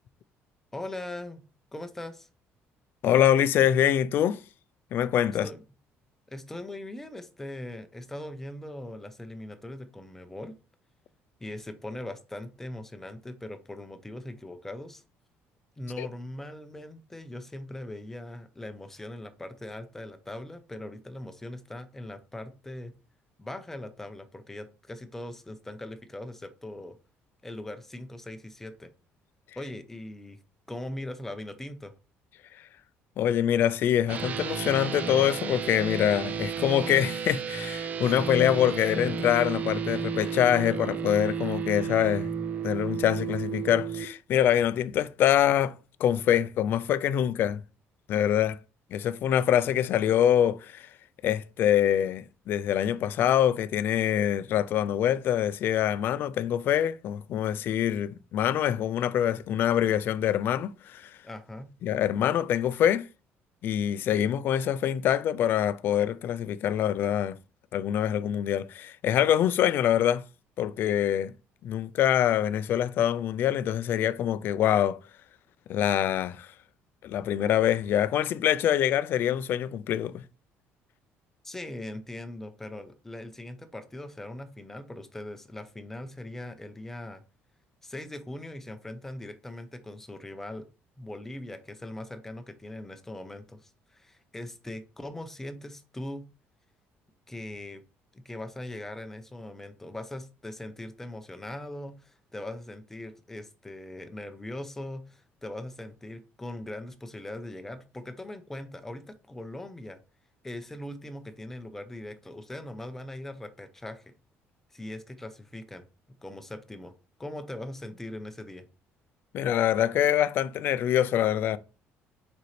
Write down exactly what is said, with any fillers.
Hola, ¿cómo estás? Hola Ulises, bien, ¿y tú? ¿Qué me cuentas? Estoy, estoy muy bien. Este, he estado viendo las eliminatorias de Conmebol y se pone bastante emocionante, pero por motivos equivocados. Normalmente yo siempre veía la emoción en la parte alta de la tabla, pero ahorita la emoción está en la parte baja de la tabla, porque ya casi todos están calificados excepto el lugar cinco, seis y siete. Oye, ¿y cómo miras a la Vinotinto? Oye, mira, sí, es bastante emocionante todo eso porque, mira, es como que una pelea por querer entrar en la parte del repechaje para poder, como que, ¿sabes?, tener un chance de clasificar. Mira, la Vinotinto está con fe, con más fe que nunca, de verdad. Esa fue una frase que salió este, desde el año pasado, que tiene rato dando vueltas. Decía, hermano, tengo fe, como, como decir, mano, es como una abreviación una abreviación de hermano. Ajá. Ya, hermano, tengo fe y seguimos con esa fe intacta para poder clasificar, la verdad, alguna vez a algún mundial. Es algo, es un sueño, la verdad, porque nunca Venezuela ha estado en un mundial, entonces sería como que, wow, la, la primera vez, ya con el simple hecho de llegar sería un sueño cumplido, pues. Sí, entiendo, pero la- el siguiente partido será una final para ustedes. La final sería el día seis de junio y se enfrentan directamente con su rival Bolivia, que es el más cercano que tienen en estos momentos. Este, ¿cómo sientes tú que, que vas a llegar en ese momento? ¿Vas a te sentirte emocionado? ¿Te vas a sentir este, nervioso? ¿Te vas a sentir con grandes posibilidades de llegar? Porque toma en cuenta, ahorita Colombia es el último que tiene el lugar directo. Ustedes nomás van a ir al repechaje si es que clasifican como séptimo. ¿Cómo te vas a sentir en ese día? Mira, la verdad que bastante nervioso, la verdad.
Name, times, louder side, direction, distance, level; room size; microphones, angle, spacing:
voice 1, 0.7-1.4 1.7-2.3 5.4-5.6 6.3-10.6 11.4-15.0 15.8-22.9 23.4-27.0 27.4-28.9 29.6-30.4 30.7-31.9 61.2-61.7 81.4-87.2 87.8-90.7 91.0-96.2 97.3-97.8 98.1-110.0 110.4-114.1 114.7-115.8 116.2-116.9 117.2-118.7, left 1 dB, 10° left, 0.6 m, -40 dB
voice 2, 3.0-4.4 4.9-5.5 16.0-16.1 33.2-42.3 42.6-45.7 46.0-47.6 48.1-48.6 48.9-50.9 51.2-61.2 61.8-63.1 63.6-67.4 67.7-70.2 70.6-71.3 71.6-75.0 75.7-76.5 77.0-80.2 119.3-121.6, left 10 dB, 50° left, 0.4 m, -25 dB
sound 1, 34.1-44.0, right 7 dB, 35° right, 0.6 m, -32 dB
6.8 x 5.2 x 3.2 m
cardioid pair, 175°, 5 cm